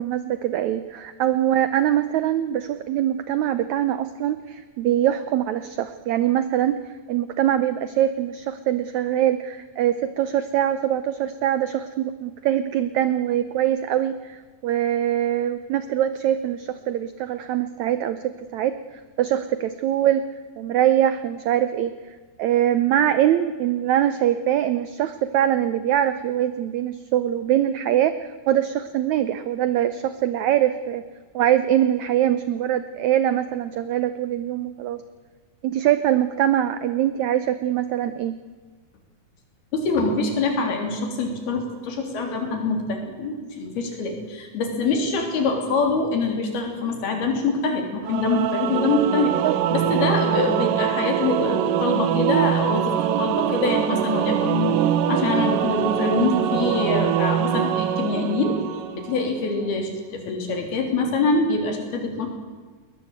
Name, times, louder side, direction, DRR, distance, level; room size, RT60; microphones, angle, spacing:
voice 1, 0.0-18.8 19.2-20.3 20.6-21.9 22.4-31.0 31.3-35.0 35.6-38.4 49.4-49.5, right 11 dB, 90° right, 12 dB, 1.6 m, -23 dB
voice 2, 39.7-49.4 49.7-58.6 58.9-62.3, left 3 dB, 85° left, 4 dB, 5.3 m, -24 dB
Singing / Musical instrument, 48.0-59.3, right 11 dB, 70° right, 2.4 m, -23 dB
21.5 x 20.0 x 8.1 m, 1.5 s
omnidirectional pair, 4.3 m